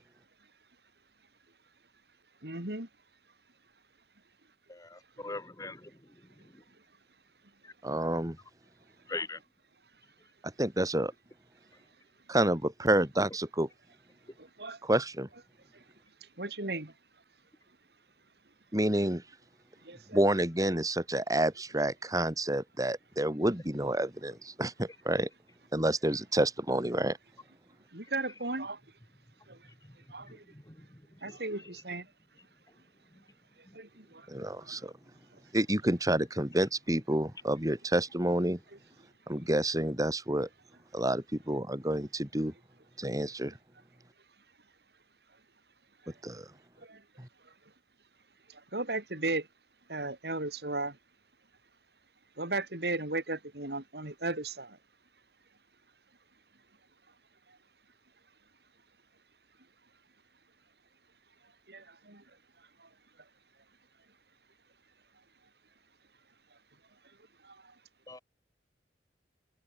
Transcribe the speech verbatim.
Mm-hmm. So evidently, Um, Satan. I think that's a kind of a paradoxical question, What you mean? meaning born again is such an abstract concept that there would be no evidence, right? Unless there's a testimony, right? You got a point. I see what you're saying. You know, so it, you can try to convince people of your testimony. I'm guessing that's what a lot of people are going to do to answer. But the Go back to bed, uh, Elder Sarah. Go back to bed and wake up again on, on the other side.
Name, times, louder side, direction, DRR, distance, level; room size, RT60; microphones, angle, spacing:
voice 1, 2.4-2.9 14.4-14.8 15.7-15.8 16.2-16.9 19.8-20.2 27.9-28.8 29.5-29.7 30.1-30.4 31.2-32.1 33.7-34.3 34.6-34.7 46.0-46.1 46.8-47.0 47.4-47.5 48.5-49.5 49.9-51.0 52.4-54.8 61.7-62.2 62.8-62.9 67.4-67.7, right 2 dB, 65° right, 3.7 m, -36 dB
voice 2, 4.7-5.8 9.1-9.4 68.1-68.2, left 3 dB, 20° left, 2.0 m, -39 dB
voice 3, 7.8-8.4 10.6-11.1 12.3-13.7 14.8-15.3 18.7-19.2 20.1-25.3 25.7-27.2 34.3-34.9 35.5-38.6 39.3-40.5 40.9-42.5 43.0-43.5 46.2-46.5 47.2-47.3, right 1 dB, 20° right, 5.2 m, -29 dB
open air
head